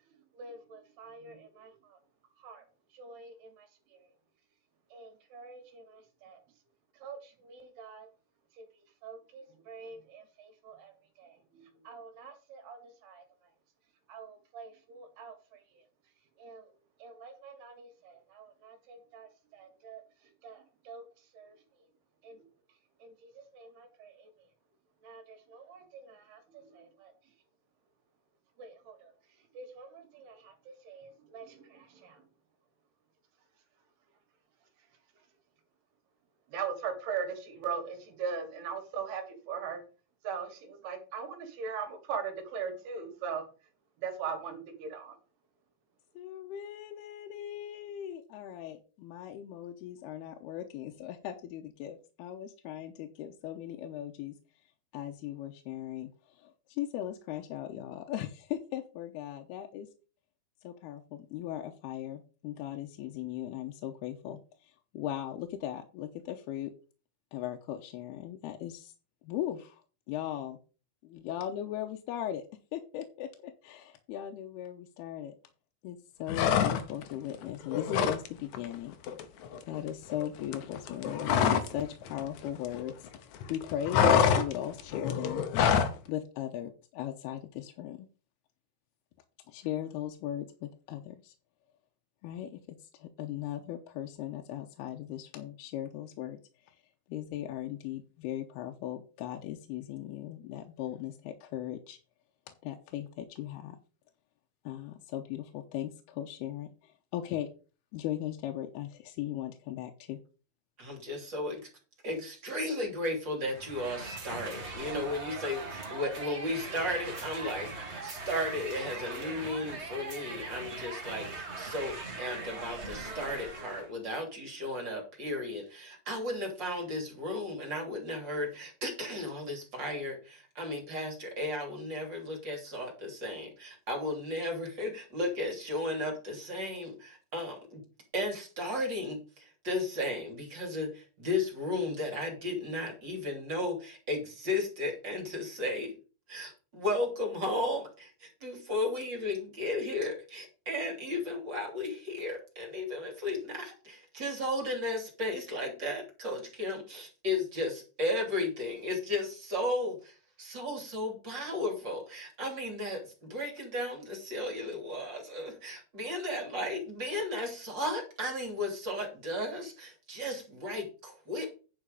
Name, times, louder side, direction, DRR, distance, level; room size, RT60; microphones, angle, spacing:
voice 1, 0.4-2.0 2.4-2.7 2.9-3.7 4.9-6.4 7.0-8.1 8.6-8.7 9.0-10.9 11.2-13.2 14.1-15.6 16.4-16.7 17.0-20.0 20.4-21.1 21.3-21.6 22.2-22.4 23.0-24.3 25.0-27.1 28.6-29.1 29.6-32.2 36.5-39.8 40.2-43.4 44.0-45.2, right 6 dB, 80° right, 6 dB, 3.7 m, -41 dB
voice 2, 46.2-54.4 54.9-59.9 60.6-66.7 67.3-68.9 69.2-69.8 70.1-70.6 71.0-72.4 72.7-75.3 75.8-79.0 79.7-85.5 86.1-88.1 89.5-91.3 92.2-96.8 97.1-102.0 102.5-103.8 104.6-107.5 107.9-110.2, left 12 dB, 90° left, 4 dB, 2.8 m, -38 dB
sound 1, 76.3-77.1 77.4-78.3 78.5-78.8 79.0-81.8 82.1-83.2 83.4-86.0, left 8 dB, 70° left, 1.8 m, -26 dB
voice 3, 110.8-111.6 112.0-137.8 138.1-145.9 146.3-171.5, left 1 dB, 30° right, 2 dB, 3.1 m, -35 dB
sound 2, 113.5-123.9, right 3 dB, 60° right, 0.7 m, -40 dB
9.9 x 5.6 x 5.2 m, 0.36 s
omnidirectional pair, 4.6 m